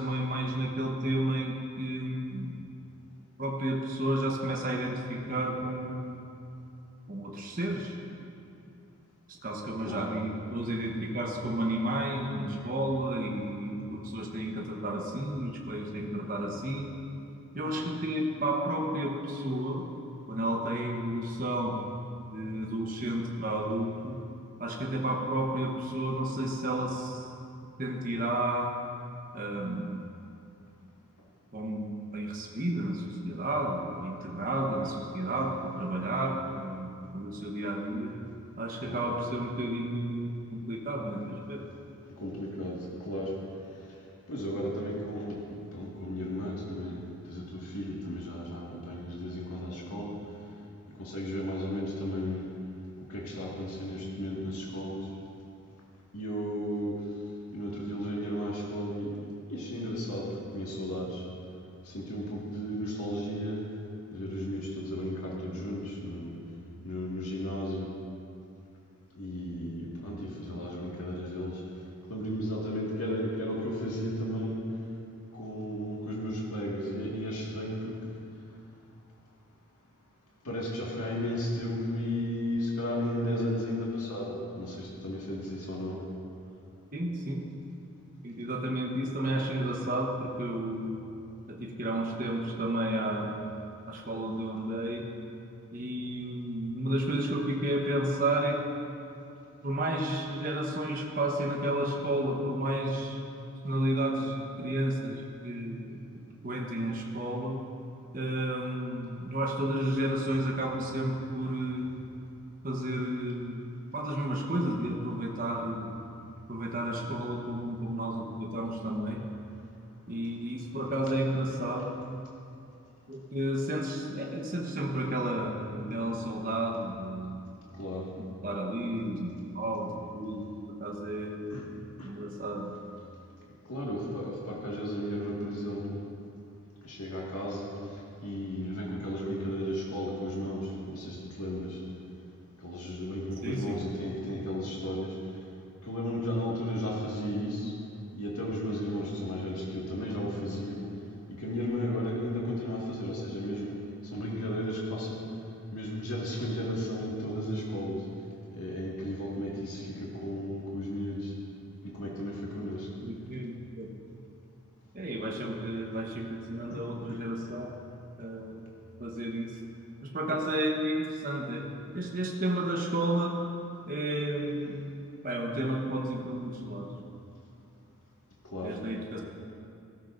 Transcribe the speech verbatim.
também mais naquele tema em que a própria pessoa já se começa a identificar com, com outros seres. Neste caso, como eu já vi, pessoas a identificar-se como animais na escola e as pessoas têm que a tratar assim, os colegas têm que tratar assim. Eu acho que tem para a própria pessoa, quando ela tem a evolução de adolescente para adulto, acho que até para a própria pessoa, não sei se ela se sentirá um, como bem recebida na sociedade, integrada na sociedade, para trabalhar no seu dia a dia. Acho que acaba por ser um bocadinho complicado nesse aspecto. Complicado, claro. Pois agora também com, com a minha irmã, também tens a tua filha, também já, já acompanhas de vez em quando à escola, e consegues ver mais ou menos também o que é que está a acontecer neste momento nas escolas. E eu, eu no outro dia levei a minha irmã à escola e achei engraçado, tinha saudades, senti um pouco de nostalgia de ver os miúdos todos a brincar todos juntos no, no, no ginásio. E pronto, ia fazer lá as brincadeiras deles. Lembro-me exatamente que era, que era o que eu fazia também com, com os meus colegas. E, e acho estranho porque parece que já foi há imenso tempo e se calhar nem dez anos ainda passaram. Não sei se tu também sentes isso ou não. Sim, sim. Exatamente isso também acho engraçado porque eu já tive que ir há uns tempos também à, à escola onde eu andei e uma das coisas que eu fiquei a pensar é por mais gerações que passem naquela escola, por mais personalidades de crianças que frequentem a escola, eu acho que todas as gerações acabam sempre por fazer quase as mesmas coisas, de aproveitar, aproveitar a escola como, como nós aproveitamos também. E isso por acaso é engraçado, porque sentes, é, sentes sempre aquela, aquela saudade de estar ali. Oh, por acaso é engraçado. Claro, eu reparo que às vezes a minha irmã, por exemplo, chega a casa e vem com aquelas brincadeiras da escola com as mãos, não sei se tu te lembras, aquelas brincadeiras com as mãos e tem, tem aquelas histórias, que eu lembro-me já na altura já fazia isso e até os meus irmãos que são mais velhos que eu também já o faziam e que a minha irmã agora ainda continua a fazer, ou seja, mesmo, são brincadeiras que passam mesmo de geração em geração em todas as escolas. É, é incrível como é que isso fica com, com os miúdos e como é que também foi connosco. É, e vais sempre, vais sempre ensinando a outra geração a fazer isso. Mas por acaso é interessante. É. Este, este tema da escola é, é um tema que pode ir para muitos lados. Claro. Desde a educação,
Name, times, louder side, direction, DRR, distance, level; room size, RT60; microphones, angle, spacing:
voice 1, 0.0-2.6 3.4-6.2 7.1-8.0 9.4-16.9 17.5-19.9 20.3-21.8 22.3-24.2 24.6-27.3 27.8-28.7 29.3-30.0 31.5-38.2 38.6-41.6 86.9-87.5 88.2-91.0 91.5-93.3 93.9-95.0 95.7-98.6 99.6-103.2 103.6-106.0 106.4-107.6 108.1-111.9 112.6-113.6 113.9-115.9 116.5-119.3 120.1-121.9 123.1-127.4 128.2-131.5 132.0-132.8 143.4-143.8 163.0-163.9 164.9-167.7 168.2-168.6 169.0-169.5 170.0-171.7 171.9-173.4 173.9-174.8 175.2-176.9 178.6-179.2, right 1 dB, 40° right, 0 dB, 1.1 m, -32 dB
voice 2, 9.8-10.1 10.7-10.8 17.6-17.9 33.5-33.7 35.4-35.5 38.9-39.1 42.2-43.3 44.3-50.2 51.0-52.5 53.1-55.1 56.1-57.0 57.5-59.2 59.5-60.3 60.5-61.3 61.9-63.6 64.1-66.4 66.8-67.9 69.2-71.6 72.1-74.6 75.3-77.9 80.4-86.0 119.0-119.2 120.8-120.9 121.5-121.6 127.8-128.1 131.5-131.6 132.0-132.1 133.7-136.0 136.8-141.8 142.6-145.2 145.8-147.7 148.1-150.8 151.3-153.7 154.1-155.2 155.7-158.0 158.5-161.3 161.8-162.9 166.7-166.8 167.1-167.2 178.5-178.8, equal, 90° left, -4 dB, 1.9 m, -34 dB
16.5 x 13.5 x 2.6 m, 2.6 s
head